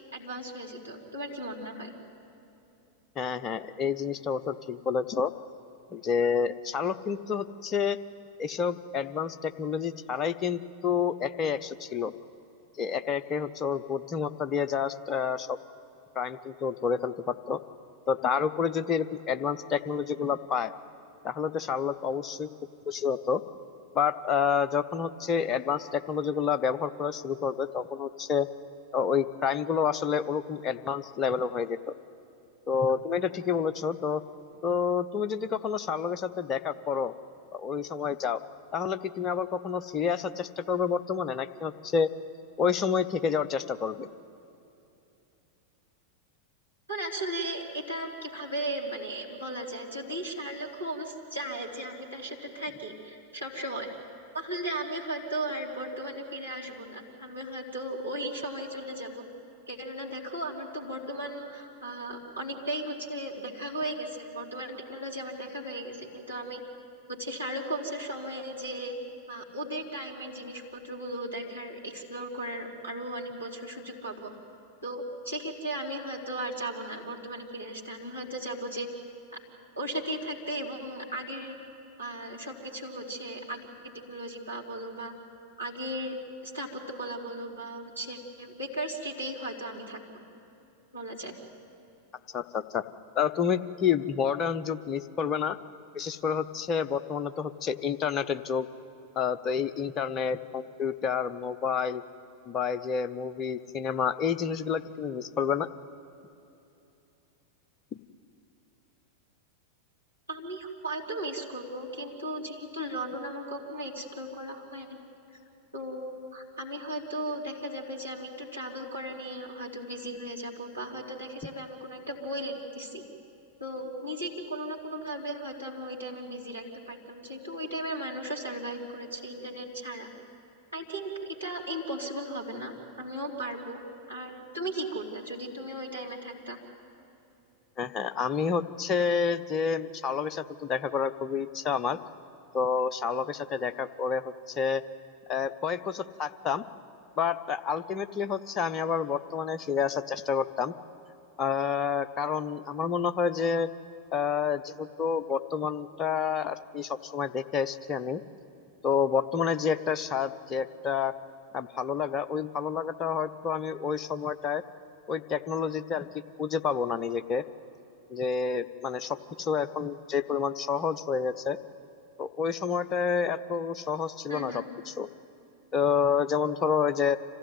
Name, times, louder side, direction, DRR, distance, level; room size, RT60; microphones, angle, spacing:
voice 1, 0.1-1.9 46.9-53.9 54.3-59.2 59.7-66.6 67.1-68.9 69.3-74.3 74.8-78.9 79.7-81.6 82.0-85.1 85.6-86.1 86.4-90.2 90.9-91.3 110.3-115.0 115.3-115.4 115.7-123.0 123.6-130.1 130.7-132.7 133.0-133.8 134.1-136.6 174.3-174.7, right 1 dB, 85° right, -3 dB, 3.2 m, -36 dB
voice 2, 3.2-5.3 5.9-8.0 8.4-12.1 12.8-15.6 16.1-17.6 18.1-20.7 21.2-22.5 22.9-23.4 23.9-28.5 28.9-31.8 32.7-34.2 34.6-37.1 37.5-38.4 38.7-42.1 42.6-44.1 92.3-92.9 93.1-95.6 95.9-98.7 99.2-102.0 102.5-105.7 137.8-142.0 142.5-144.8 145.3-146.6 147.2-150.7 151.4-153.7 154.1-158.2 158.8-161.1 161.5-164.6 165.1-166.1 166.4-167.4 168.1-171.6 172.2-175.1 175.7-177.2, left 7 dB, 30° left, 11 dB, 0.8 m, -29 dB
26.0 x 15.5 x 9.5 m, 2.8 s
figure-of-eight pair, 90°, 0 cm